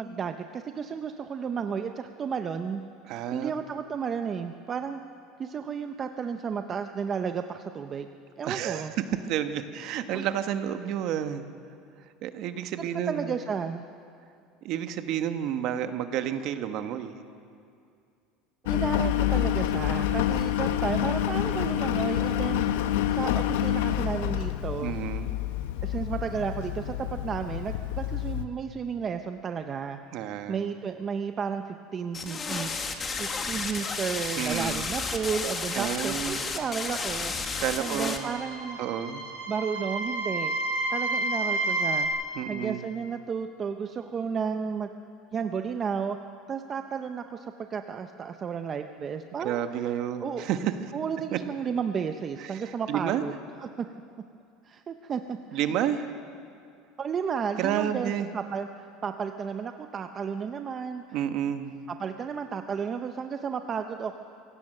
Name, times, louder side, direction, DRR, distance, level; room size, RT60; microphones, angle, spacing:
voice 1, 0.0-2.8 3.3-5.0 5.4-8.1 8.4-8.9 10.1-10.3 13.1-13.8 18.6-22.6 23.1-25.0 25.8-30.0 30.5-32.7 33.2-37.3 37.8-38.8 39.5-40.5 40.9-42.1 42.5-44.9 45.3-46.2 46.5-49.9 50.2-50.4 50.9-53.3 53.6-53.9 54.6-55.7 57.0-61.0 61.9-64.2, right 6 dB, 20° right, 7 dB, 0.6 m, -32 dB
voice 2, 3.0-3.5 8.4-8.9 9.3-11.4 12.2-13.3 14.6-17.2 24.8-25.3 30.1-30.6 34.4-34.8 35.7-36.4 37.6-38.3 38.8-39.2 42.3-42.9 49.4-50.7 51.3-51.4 52.4-52.6 52.9-53.2 55.5-56.1 57.6-58.3 61.1-61.7, right 10 dB, 45° right, 9 dB, 1.1 m, -30 dB
Engine, 18.7-28.4, left 12 dB, 90° left, 1.0 m, -28 dB
sound 1, 32.1-38.2, left 4 dB, 20° left, 1.4 m, -32 dB
sound 2, 37.2-42.1, right 2 dB, 85° right, 3.5 m, -31 dB
25.0 x 17.0 x 6.6 m, 2.4 s
cardioid pair, 170°, 0 cm